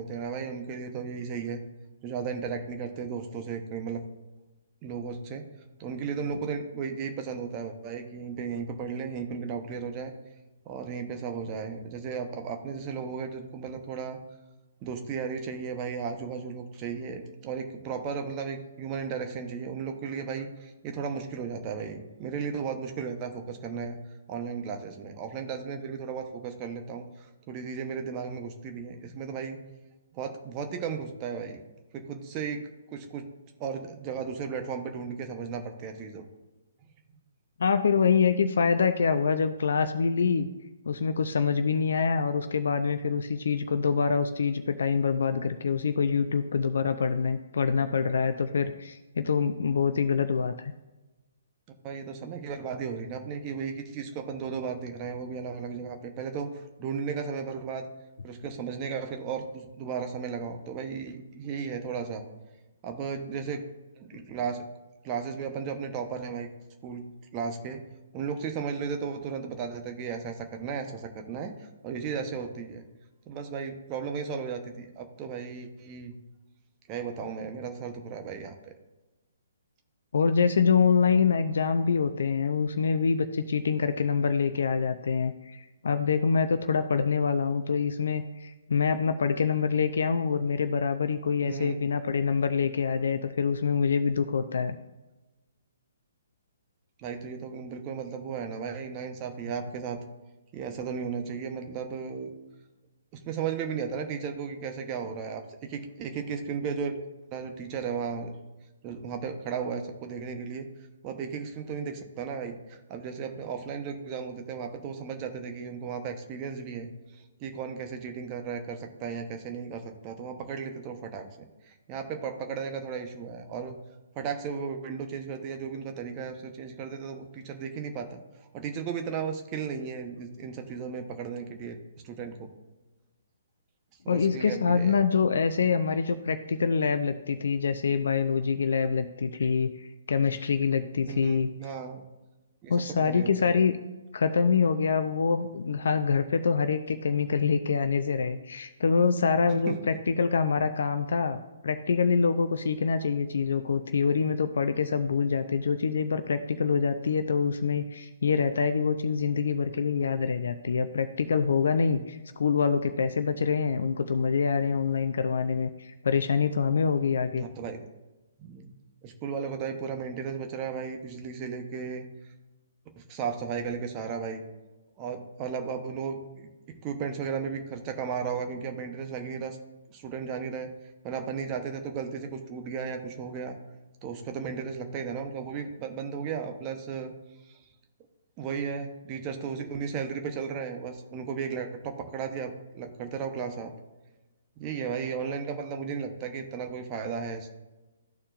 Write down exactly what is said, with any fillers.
होते हैं ना भाई, उनके लिए तो यही सही है, जो ज़्यादा इंटरेक्ट नहीं करते दोस्तों से, कोई मतलब लोगों से। तो उनके लिए तो उन लोग को तो वही यही पसंद होता है भाई, कि यहीं पे यहीं पे पढ़ लें, यहीं पे उनके डाउट क्लियर हो जाए और यहीं पे सब हो जाए। जैसे अब अब अपने जैसे लोग हो गए जिनको मतलब थोड़ा दोस्ती यारी चाहिए भाई, आजू बाजू लोग चाहिए, और एक प्रॉपर मतलब एक ह्यूमन इंटरेक्शन चाहिए, उन लोग के लिए भाई ये थोड़ा मुश्किल हो जाता है भाई। मेरे लिए तो बहुत मुश्किल रहता है फोकस करना है ऑनलाइन क्लासेस में। ऑफलाइन क्लासेस में फिर भी थोड़ा बहुत फोकस कर लेता हूँ, थोड़ी चीज़ें मेरे दिमाग में घुसती भी हैं, इसमें तो भाई बहुत बहुत ही कम घुसता है भाई। फिर खुद से ही कुछ कुछ और जगह दूसरे प्लेटफॉर्म पे ढूंढ के समझना पड़ती है चीज़ों को। हाँ, फिर वही है कि फायदा क्या हुआ जब क्लास भी ली, उसमें कुछ समझ भी नहीं आया, और उसके बाद में फिर उसी चीज को दोबारा उस चीज पे टाइम बर्बाद करके उसी को यूट्यूब पे दोबारा पढ़ने पढ़ना पड़ रहा है, तो फिर ये तो बहुत ही गलत बात है। तो भाई ये तो समय की बर्बादी हो रही है ना अपने की, वही की चीज को अपन दो दो बार देख रहे हैं, वो भी अलग अलग जगह पे। पहले तो ढूंढने का समय बर्बाद, फिर उसको समझने का फिर और दु- दोबारा समय लगाओ, तो भाई यही है थोड़ा सा। अब जैसे क्लास क्लासेस में अपन जो अपने टॉपर हैं भाई स्कूल क्लास के, उन लोग से ही समझ लेते तो वो तुरंत बता देता कि ऐसा ऐसा करना है, ऐसा ऐसा करना है, और ये चीज़ ऐसे होती है। तो बस भाई प्रॉब्लम वही सॉल्व हो जाती थी। अब तो भाई क्या ही बताऊं मैं, मेरा तो सर दुख रहा है भाई यहाँ पे। और जैसे जो ऑनलाइन एग्जाम भी होते हैं उसमें भी बच्चे चीटिंग करके नंबर लेके आ जाते हैं। अब देखो, मैं तो थोड़ा पढ़ने वाला हूँ, तो इसमें मैं अपना पढ़ के नंबर लेके आऊं और मेरे बराबर ही कोई ऐसे हम्म। बिना पढ़े नंबर लेके आ जाए, तो फिर उसमें मुझे भी दुख होता है। भाई तो ये तो बिल्कुल मतलब वो है ना भाई, नाइंसाफी है आपके साथ, कि ऐसा तो नहीं होना चाहिए। मतलब उसमें समझ में भी नहीं आता ना टीचर को कि कैसे क्या हो रहा है। आप एक एक एक एक स्क्रीन पे जो अपना जो टीचर है वहाँ, जो वहाँ पे खड़ा हुआ है सबको देखने के लिए, वो आप एक एक स्क्रीन तो नहीं देख सकता ना भाई। अब जैसे अपने ऑफलाइन जो एग्जाम होते थे वहाँ पे तो वो समझ जाते थे कि उनको वहाँ पे एक्सपीरियंस भी है, कि कौन कैसे चीटिंग कर रहा है, कर सकता है या कैसे नहीं कर सकता, तो वहाँ पकड़ लेते थे वो फटाक से। यहाँ पे प- पकड़ने का थोड़ा इशू है, और फटाक से वो विंडो चेंज कर दिया, जो भी उनका तरीका है उसे चेंज कर देते, तो वो टीचर देख ही नहीं पाता। और टीचर को भी इतना स्किल नहीं है इस- इन सब चीज़ों में पकड़ने के लिए स्टूडेंट को। और बस इसके यही है साथ ना, भैया। जो ऐसे हमारी जो प्रैक्टिकल लैब लगती थी, जैसे बायोलॉजी की लैब लगती थी, केमिस्ट्री की लगती थी, हम्म, हाँ, ये वो सब तो खत्म सारी ही हो की गया सारी भाई। खत्म ही हो गया। अब वो हाँ, घर पे तो हर एक के केमिकल लेके आने से रहे, तो वो सारा जो प्रैक्टिकल का हमारा काम था, प्रैक्टिकली लोगों को सीखना चाहिए चीजों को। थ्योरी में तो पढ़ के सब भूल जाते, जो चीज एक बार प्रैक्टिकल हो जाती है तो उसमें ये रहता है कि वो चीज जिंदगी भर के लिए याद रह जाती है। प्रैक्टिकल होगा नहीं, स्कूल वालों के पैसे बच रहे हैं, उनको तो मजे आ रहे हैं ऑनलाइन करवाने में, परेशानी तो हमें होगी आगे। अब तो भाई स्कूल वालों को तो भाई पूरा मेंटेनेंस बच रहा है भाई, बिजली से लेके साफ सफाई का लेके सारा भाई। और मतलब अब उन लोग इक्विपमेंट्स वगैरह में भी खर्चा कम आ रहा होगा, क्योंकि अब मेंटेनेंस लग ही नहीं रहा, स्टूडेंट जा नहीं रहे। वरना अपन नहीं जाते थे तो गलती से कुछ टूट गया या कुछ हो गया, तो उसका तो मेंटेनेंस लगता ही था ना उनका, वो भी ब- बंद हो गया। प्लस वही है, टीचर्स तो उसी उन्हीं सैलरी पे चल रहे हैं, बस उनको भी एक लैपटॉप पकड़ा दिया, ल- करते रहो क्लास आप। यही है भाई ऑनलाइन का, मतलब मुझे नहीं लगता कि इतना कोई फायदा है।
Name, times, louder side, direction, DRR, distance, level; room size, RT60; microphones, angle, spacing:
voice 1, 0.0-1.6 2.0-4.0 4.8-5.5 5.8-10.1 10.7-14.2 14.8-24.0 24.3-29.6 30.1-31.6 31.9-33.3 33.6-36.3 51.8-57.9 58.2-62.3 62.8-63.6 64.0-64.7 65.0-66.5 66.8-67.8 68.1-72.9 73.3-76.2 76.9-78.7 91.5-91.8 97.0-100.0 100.5-102.3 103.1-107.0 107.3-108.4 108.8-110.7 111.0-121.3 121.7-123.8 124.2-128.2 128.5-131.8 132.0-132.5 134.0-135.0 141.1-142.1 142.6-143.5 149.5-149.8 167.4-167.9 168.4-168.7 169.0-172.1 173.0-174.4 175.0-179.6 179.9-180.7 181.0-183.6 184.0-187.1 187.5-187.6 188.4-193.7 194.6-197.5, right 6 dB, 30° right, 5 dB, 0.9 m, -35 dB
voice 2, 37.6-40.5 40.9-50.7 80.1-94.8 134.1-139.7 140.1-141.5 142.7-143.7 144.1-151.4 151.6-167.4, left 5 dB, 65° left, 9 dB, 0.4 m, -25 dB
13.0 x 4.4 x 2.5 m, 1.1 s
figure-of-eight pair, 135°, 0 cm